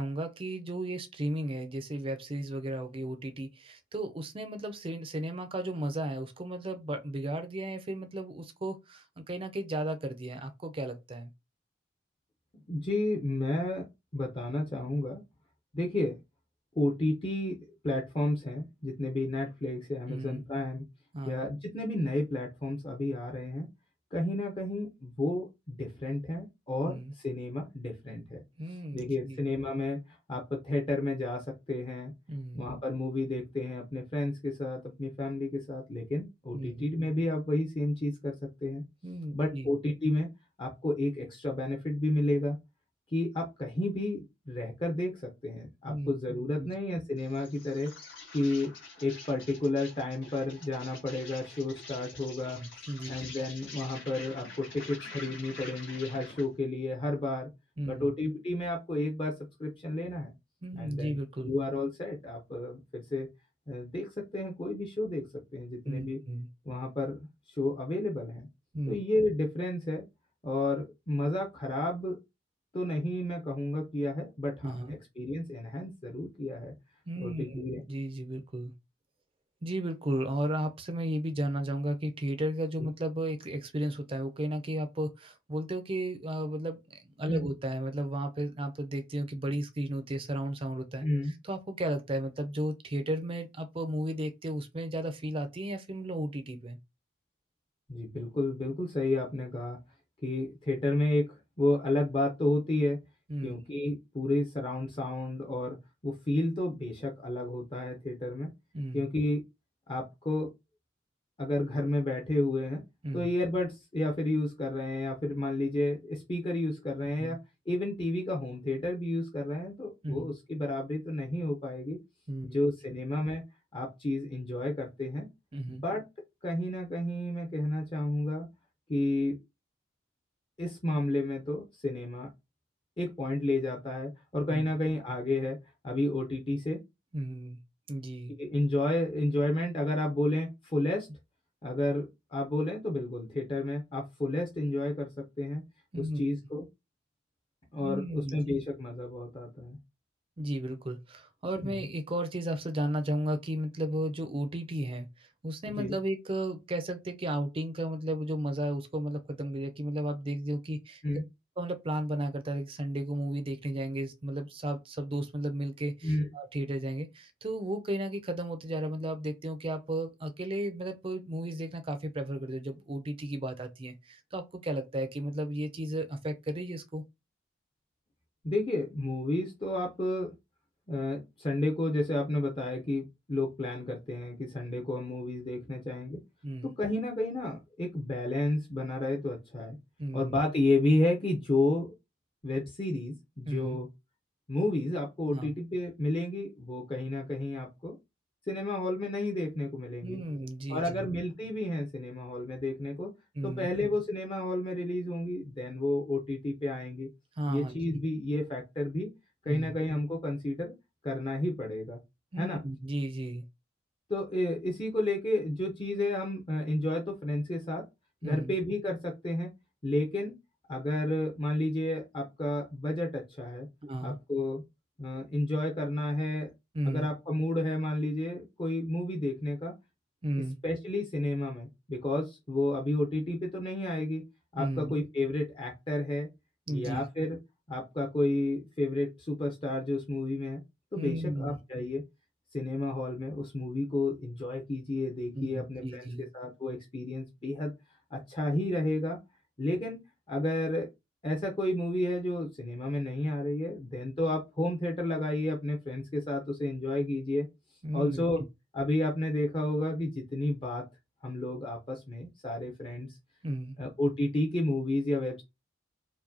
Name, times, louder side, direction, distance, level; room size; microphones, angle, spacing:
voice 1, 0.0-11.3 20.1-20.4 21.1-21.4 26.8-27.1 28.6-29.4 32.3-32.6 36.5-36.9 39.0-39.7 45.9-46.1 46.6-46.7 52.6-53.1 57.8-58.1 60.6-61.5 65.9-66.5 68.7-69.0 74.6-75.0 77.1-77.6 77.9-78.7 79.6-96.8 103.3-103.5 108.7-109.0 113.0-113.3 117.2-117.4 120.0-120.3 122.3-122.5 125.5-125.8 134.5-134.7 137.1-137.6 137.9-138.3 145.9-146.2 147.8-148.4 150.4-155.1 155.4-161.0 161.6-177.0 186.4-186.7 190.0-190.3 193.5-193.8 195.3-195.5 200.0-201.1 203.3-203.7 207.4-208.0 209.5-209.7 212.3-213.4 218.2-218.5 223.8-224.2 226.7-227.1 230.2-230.6 234.6-235.0 236.7-237.0 241.0-241.6 245.4-246.3 257.8-258.3 263.4-263.7, right 1 dB, 30° right, 0.5 m, -34 dB
voice 2, 12.7-13.9 14.1-15.2 15.7-16.2 16.8-17.6 17.8-20.8 21.3-23.7 24.1-28.4 28.9-30.0 30.3-32.1 32.5-38.3 38.6-38.8 39.3-40.3 40.6-42.6 43.1-47.9 48.3-48.7 49.0-52.6 53.1-57.5 57.9-60.3 60.8-61.2 61.4-63.3 63.7-66.2 66.7-67.2 67.6-68.5 68.9-70.0 70.4-72.2 72.7-76.7 77.2-77.8 82.8-82.9 87.3-87.5 91.0-91.3 97.9-99.8 100.2-101.3 101.6-103.0 103.4-105.8 106.0-108.5 108.9-109.4 109.9-110.5 111.4-112.8 113.1-117.4 117.7-122.0 122.4-123.4 123.7-125.3 125.7-126.0 126.4-128.5 128.9-129.4 130.6-132.3 133.0-135.6 135.8-136.8 138.4-141.1 141.6-145.6 146.0-146.7 147.7-149.8 151.6-151.9 155.7-155.9 161.0-161.2 166.0-166.3 178.4-180.3 180.9-186.2 186.6-189.8 190.1-191.9 192.4-193.9 194.5-198.0 198.5-200.2 200.7-203.1 203.4-207.1 207.5-209.1 209.4-210.7 211.0-212.0 212.4-212.6 214.1-217.8 218.2-219.5 219.8-220.4 220.7-223.7 224.0-224.6 225.0-226.5 226.8-229.7 230.6-234.2 234.5-236.3 236.7-237.4 237.7-240.6 240.9-242.0 242.5-247.7 248.1-249.2 249.6-250.0 250.3-250.9 251.2-257.5 257.9-258.4 258.7-260.8 261.2-263.1 263.8-265.4, left 1 dB, 25° left, 0.6 m, -31 dB
Insect, 47.2-56.5, left 3 dB, 75° left, 1.5 m, -47 dB
4.6 x 2.2 x 2.7 m
head